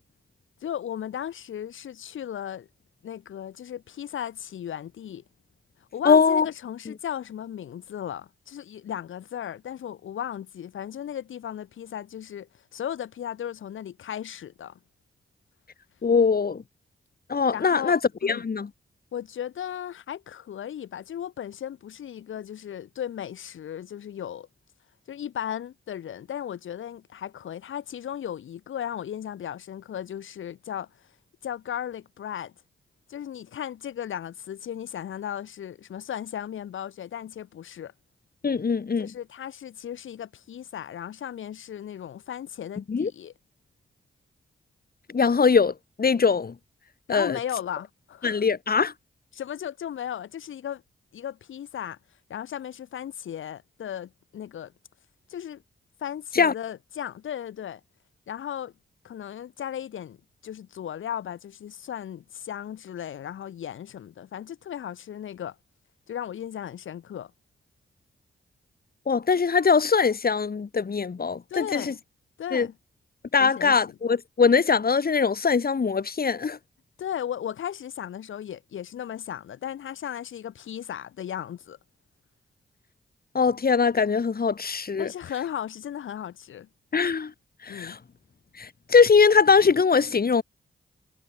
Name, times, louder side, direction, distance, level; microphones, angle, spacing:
voice 1, 0.6-2.7 3.0-5.2 5.9-14.8 17.5-18.0 18.2-18.4 19.1-24.5 25.1-30.9 31.4-32.5 33.1-37.9 39.0-43.3 47.1-48.4 49.3-50.8 51.1-52.0 52.3-54.7 55.3-55.6 56.0-57.8 58.3-58.7 59.0-60.2 60.4-65.6 66.1-67.3 71.5-72.0 72.4-72.7 73.4-73.9 77.0-81.8 85.0-86.7 87.7-88.0, left 10 dB, 85° left, 3.3 m, -36 dB
voice 2, 6.0-6.5 16.0-16.6 17.3-18.7 38.4-39.1 42.9-43.1 45.1-46.5 47.1-47.4 48.2-48.9 56.3-56.5 69.1-71.9 72.5-72.7 73.3-76.6 83.3-85.1 86.9-87.3 87.6-88.0 88.6-90.4, left 5 dB, 50° left, 3.2 m, -22 dB
cardioid pair, 55°, 20 cm